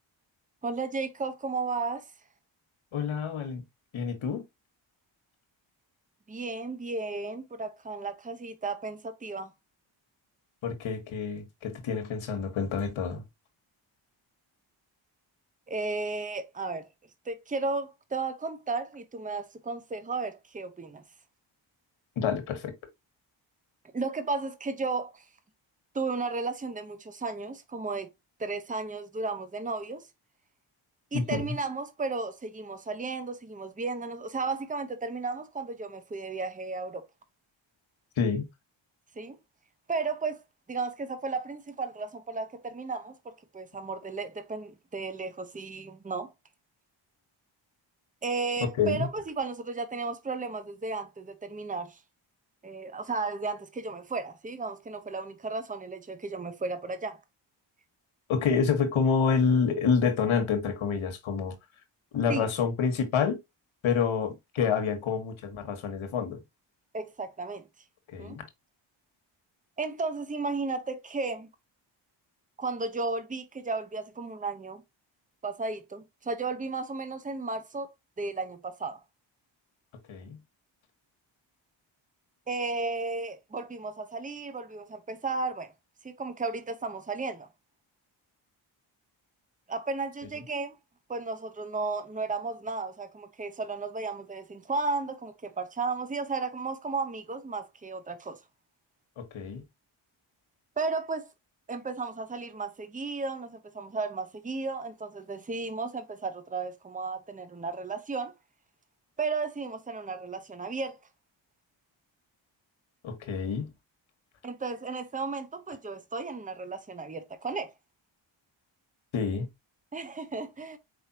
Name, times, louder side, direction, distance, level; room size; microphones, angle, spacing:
voice 1, 0.6-2.1 6.3-9.5 15.7-16.9 17.3-21.0 23.9-25.3 25.9-28.1 28.4-30.0 31.1-37.0 39.2-39.4 39.9-40.4 40.7-46.3 48.2-52.0 52.6-57.2 62.3-62.5 66.9-67.7 68.2-68.4 69.8-71.5 72.6-74.8 75.4-77.9 78.2-79.0 82.5-85.7 86.0-87.5 89.7-90.8 91.1-98.4 100.8-101.3 101.7-108.3 109.2-111.0 114.4-117.7 119.9-120.8, right 3 dB, 15° right, 0.8 m, -34 dB
voice 2, 2.9-3.6 3.9-4.4 10.6-13.2 22.2-22.7 31.1-31.6 38.2-38.5 48.8-49.1 58.3-61.5 62.1-63.4 63.8-66.4 68.1-68.4 80.1-80.4 99.2-99.6 113.0-113.7 119.1-119.5, left 6 dB, 75° left, 1.3 m, -28 dB
4.7 x 3.3 x 2.7 m
cardioid pair, 60°, 49 cm